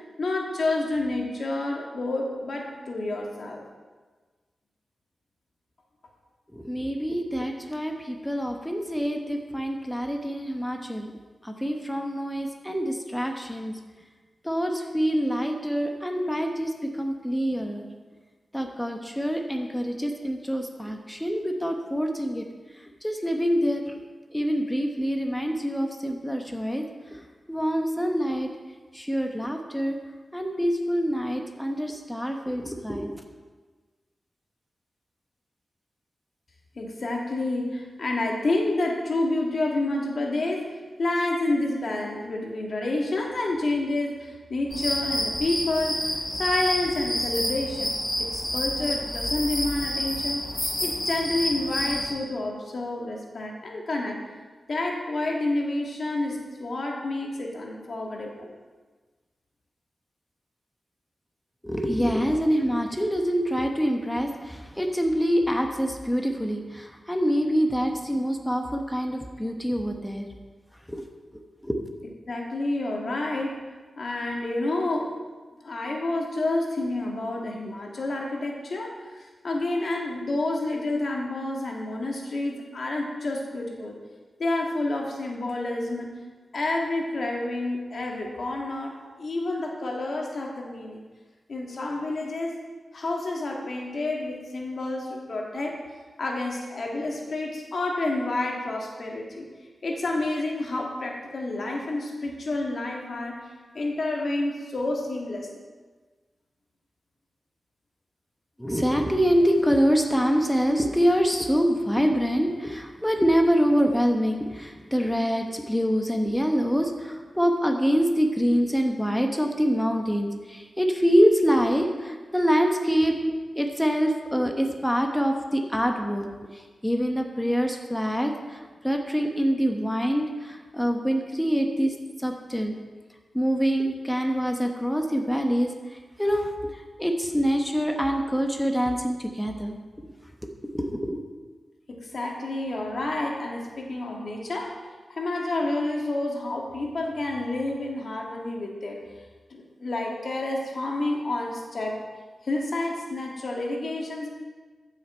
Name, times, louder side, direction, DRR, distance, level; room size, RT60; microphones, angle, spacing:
voice 1, 0.2-3.6 36.8-46.1 46.4-47.9 48.2-50.5 50.8-54.2 54.7-58.5 72.3-73.6 74.0-75.1 75.6-84.0 84.4-86.1 86.5-91.0 91.5-92.6 92.9-95.8 96.2-99.5 99.8-103.4 103.7-105.5 141.9-144.7 145.1-149.0 149.5-152.0 152.4-154.3, left 2 dB, 65° left, 0 dB, 1.9 m, -29 dB
voice 2, 6.5-11.1 11.4-13.8 14.4-17.9 18.5-22.5 23.0-23.8 24.3-26.8 27.5-28.5 28.9-30.0 30.3-33.2 61.6-70.3 70.9-71.0 71.3-71.8 108.6-123.2 123.5-126.3 126.8-132.0 132.2-132.7 133.3-135.7 136.2-136.5 137.0-139.8 140.7-141.2, equal, 5° left, 3 dB, 1.1 m, -25 dB
sound 1, 44.7-52.1, left 1 dB, 25° left, 3.9 m, -29 dB
14.5 x 6.4 x 4.4 m, 1.4 s
cardioid pair, 70°, 0 cm